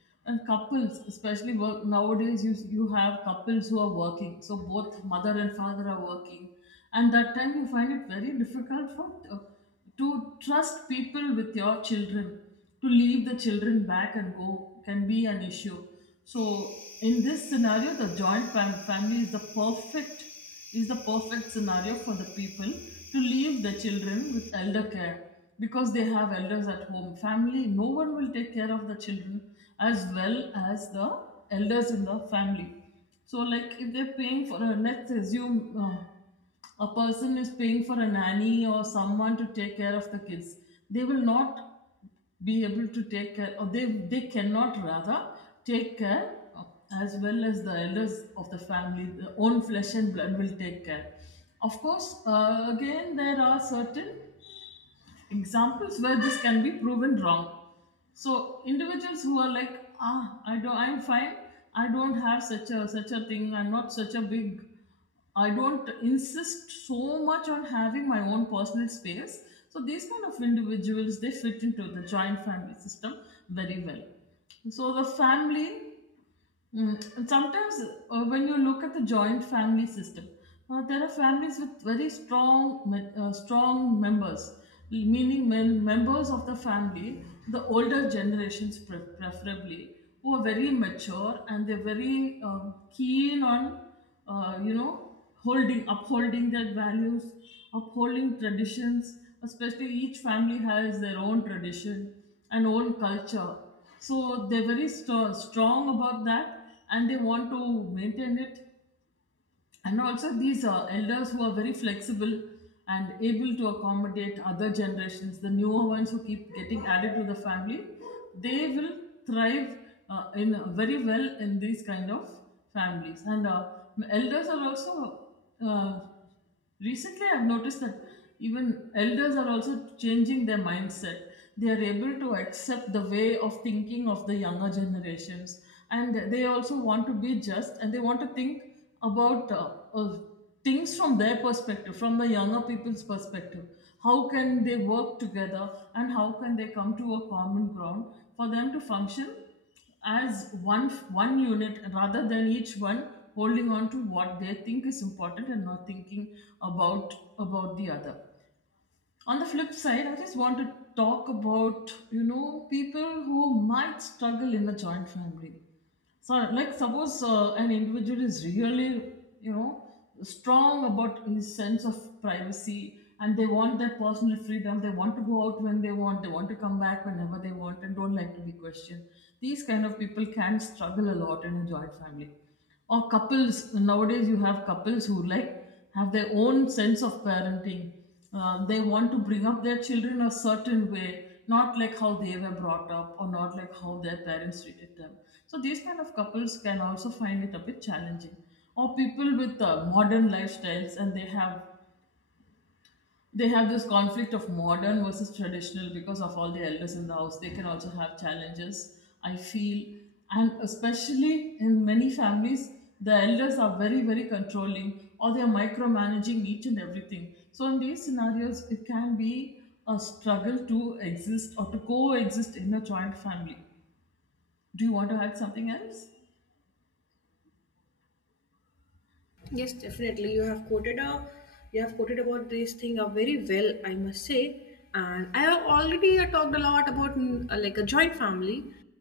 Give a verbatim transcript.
And couples, especially work nowadays, you you have couples who are working, so both mother and father are working, and that time you find it very difficult for uh, to trust people with your children. To leave the children back and go can be an issue. So in this scenario, the joint fam- family is the perfect is the perfect scenario for the people to leave the children with elder care, because they have elders at home. Family, no one will take care of the children as well as the elders in the family. So, like if they're paying for a, let's assume uh, a person is paying for a nanny or someone to take care of the kids, they will not be able to take care, or they they cannot rather take care of, as well as the elders of the family, the own flesh and blood will take care. Of course, uh, again there are certain examples where this can be proven wrong. So individuals who are like, ah, I don't, I'm fine. I don't have such a such a thing. I'm not such a big. I don't insist so much on having my own personal space. So these kind of individuals, they fit into the joint family system very well. So the family. Mm, and sometimes, uh, when you look at the joint family system, uh, there are families with very strong, me- uh, strong members, meaning men, members of the family, the older generations pre- preferably, who are very mature and they're very um, keen on, uh, you know, holding, upholding their values, upholding traditions. Especially each family has their own tradition and own culture, so they're very st- strong about that and they want to maintain it. And also these uh, elders who are very flexible and able to accommodate other generations, the newer ones who keep getting added to the family, they will thrive uh, in uh, very well in these kind of families. And uh, elders are also uh, recently I've noticed that even elders are also changing their mindset. They are able to accept the way of thinking of the younger generations, and they also want to be just, and they want to think about uh, uh, things from their perspective, from the younger people's perspective. How can they work together, and how can they come to a common ground for them to function as one one unit, rather than each one holding on to what they think is important and not thinking about about the other. On the flip side, I just want to talk about, you know, people who might struggle in a joint family. So, like, suppose uh, an individual is really, you know, strong about his sense of privacy, and they want their personal freedom. They want to go out when they want. They want to come back whenever they want, and don't like to be questioned. These kind of people can struggle a lot in a joint family. Or couples, nowadays you have couples who like have their own sense of parenting. Uh, they want to bring up their children a certain way, not like how they were brought up or not like how their parents treated them. So these kind of couples can also find it a bit challenging. Or people with uh, modern lifestyles, and they have they have this conflict of modern versus traditional because of all the elders in the house. They can also have challenges, I feel. And especially in many families, the elders are very very controlling, or they are micromanaging each and everything. So in these scenarios, it can be a struggle to exist or to coexist in a joint family. Do you want to add something else? Yes, definitely. You have quoted a you have quoted about this thing uh, very well, I must say. And I have already uh, talked a lot about mm, uh, like a joint family.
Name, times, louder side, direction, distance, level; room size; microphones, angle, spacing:
voice 1, 0.2-6.5 6.9-9.4 10.0-12.3 12.8-15.8 16.3-20.3 20.7-22.8 23.1-25.2 25.6-29.4 29.8-32.7 33.3-36.1 36.8-40.4 40.9-41.6 42.4-45.3 45.7-51.1 51.6-54.8 55.3-57.5 58.2-61.4 61.7-64.6 65.3-69.4 69.7-73.2 73.5-74.0 74.6-75.9 76.7-80.3 80.7-84.5 84.9-89.9 90.2-93.8 94.3-95.0 95.4-99.1 99.4-102.1 102.5-103.6 103.9-106.5 106.9-108.5 109.8-112.4 112.9-119.0 119.3-119.7 120.1-122.3 122.7-123.7 124.0-125.2 125.6-126.0 126.8-131.2 131.6-135.6 135.9-138.6 139.0-140.2 140.6-143.6 144.0-148.1 148.4-149.4 150.0-153.1 153.4-156.3 156.6-158.2 159.3-165.5 166.3-169.1 169.4-169.8 170.2-172.9 173.2-179.0 179.4-182.3 182.9-185.5 185.9-187.9 188.3-191.2 191.5-195.1 195.5-198.4 198.8-201.6 203.3-208.9 209.2-209.9 210.3-212.7 213.0-214.9 215.2-217.3 217.5-219.5 219.9-223.6 224.7-226.0, left 3 dB, 75° left, 1.6 m, -28 dB
sound 1, 16.3-24.5, left 3 dB, 10° left, 3.8 m, -46 dB
voice 2, 229.5-231.3 231.7-234.6 234.9-238.6, left 3 dB, 50° left, 1.3 m, -27 dB
29.5 x 18.5 x 9.9 m
head